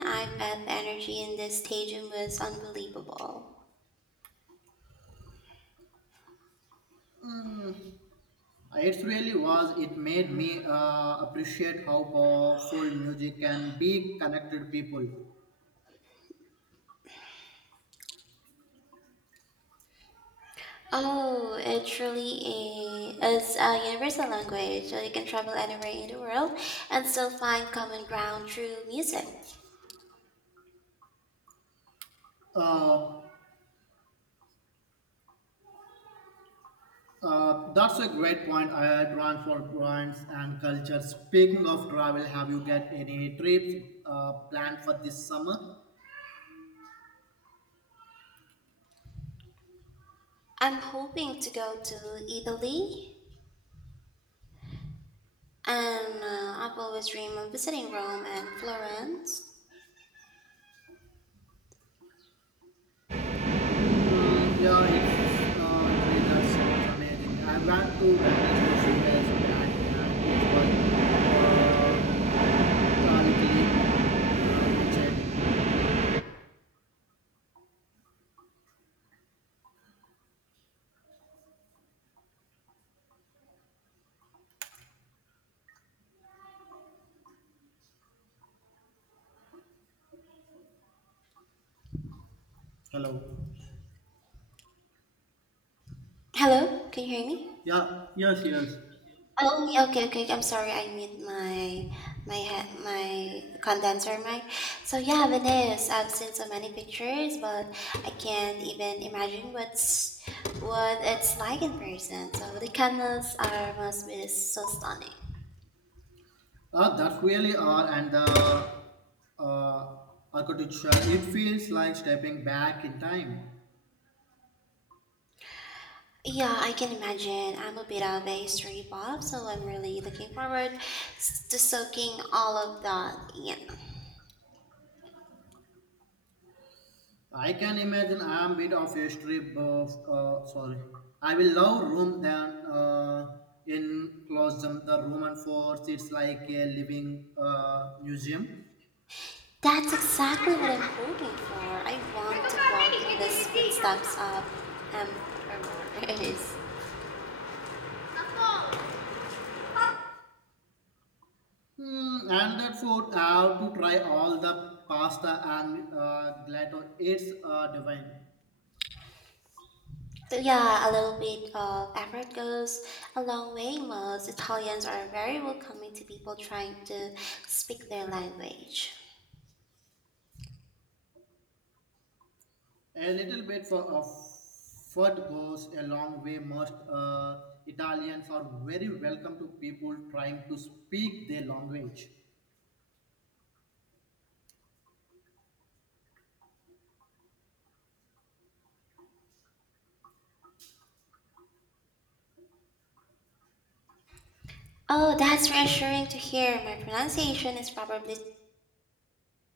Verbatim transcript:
I bet the energy in this stadium was unbelievable. It really was. It made me uh, appreciate how powerful music can be connected people. Oh, it truly is a universal language. So you can travel anywhere in the world and still find common ground through music. Uh, uh, that's a great point. I transport brands and culture. Speaking of travel, have you got any trips uh, planned for this summer? I'm hoping to go to Italy, and uh, I've always dreamed of visiting Rome and Florence. Mm, yeah, it's uh, really, that sounds amazing. I went to Venice a few years back, and it was uh, literally uh, enchanting. Hello. Hello, can you hear me? Yeah. Yes. Yes. Oh, yeah, okay, okay. I'm sorry, I mute my my head, my condenser mic. So yeah, Venice. I've seen so many pictures, but I can't even imagine what's what it's like in person. So the canals are must be so stunning. Uh, that really are, and the uh, architecture, it feels like stepping back in time. Yeah, I can imagine. I'm a bit of a history buff, so I'm really looking forward s- to soaking all of that in. I can imagine I am bit of a strip of, uh, sorry. I will love Rome then uh, in Colosseum, the Roman forts, it's like a living uh, museum. That's exactly what I'm hoping for. I want to walk in the footsteps of emperors. Hmm, and that food, I have to try all the pasta and uh, gelato. It's uh, divine. So yeah, a little bit of effort goes a long way. Most Italians are very welcoming to people trying to speak their language. A little bit for of food goes a long way. Most uh, Italians are very welcome to people trying to speak their language. Oh, that's reassuring to hear. My pronunciation is probably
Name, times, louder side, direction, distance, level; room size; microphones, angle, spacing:
voice 1, 0.0-3.4 12.7-12.9 13.5-13.7 17.0-17.6 20.4-29.6 50.6-53.1 54.6-54.9 55.6-59.4 59.8-59.9 60.1-60.3 91.9-92.0 93.4-93.7 96.3-97.4 99.4-115.4 125.4-134.2 149.1-154.4 154.9-155.2 155.5-157.1 169.0-169.3 170.3-179.0 180.4-180.5 204.4-204.6 204.9-208.2, right 1 dB, ahead, 3.0 m, -31 dB
voice 2, 7.2-7.8 8.7-15.2 20.2-20.3 22.9-23.0 29.8-29.9 32.5-33.4 35.6-36.5 37.2-45.6 46.0-47.1 48.1-48.3 56.2-56.9 57.9-58.9 63.8-70.8 71.3-72.1 73.0-73.9 74.4-75.5 81.1-81.2 84.6-84.7 86.2-86.9 89.5-89.6 90.1-90.2 90.5-90.7 92.9-93.5 97.7-99.1 103.5-103.7 108.2-108.3 111.0-111.1 112.2-112.7 116.7-118.8 119.4-120.0 120.3-123.5 135.0-135.4 136.6-136.7 137.3-140.9 141.2-143.4 143.7-148.5 161.8-168.2 169.6-169.7 182.9-184.3 185.0-190.7 190.9-192.1, right 3 dB, 85° right, 2.1 m, -29 dB
sound 1, 63.1-76.2, right 2 dB, 30° right, 1.0 m, -26 dB
sound 2, 105.4-105.8 107.9-108.2 110.3-110.6 112.3-112.6 113.4-113.6 114.6-114.7 118.0-118.7 119.9-120.2 120.8-121.2, left 1 dB, 35° left, 3.8 m, -30 dB
sound 3, 149.9-159.9, left 4 dB, 80° left, 3.1 m, -32 dB
28.0 x 19.5 x 9.2 m
head